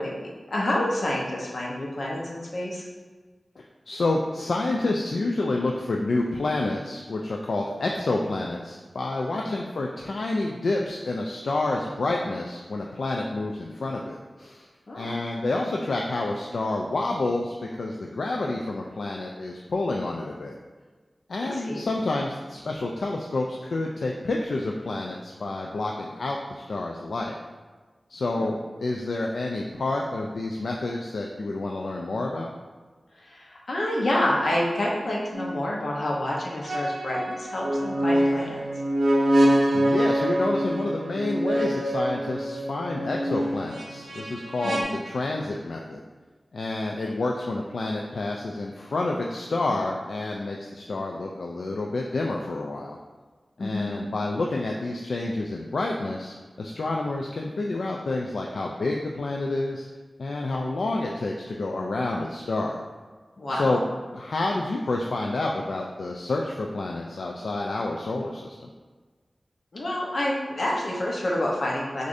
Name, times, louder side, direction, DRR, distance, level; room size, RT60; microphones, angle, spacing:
voice 1, 0.0-2.8 9.5-9.6 14.9-15.1 21.3-21.8 28.3-28.5 33.2-38.6 44.6-44.9 53.6-53.9 63.4-63.8 69.7-72.1, left 1 dB, 70° left, -3 dB, 0.9 m, -28 dB
voice 2, 3.9-14.7 15.0-20.5 21.3-27.4 28.1-32.5 39.7-46.0 46.5-53.0 53.6-59.8 60.2-62.8 63.5-63.8 64.1-68.7, left 2 dB, 85° left, -1 dB, 0.3 m, -29 dB
sound 1, 35.3-35.5 36.6-44.8, right 1 dB, 90° right, 0.6 m, -25 dB
6.4 x 2.6 x 2.6 m, 1.4 s
wide cardioid pair, 95°, 0 cm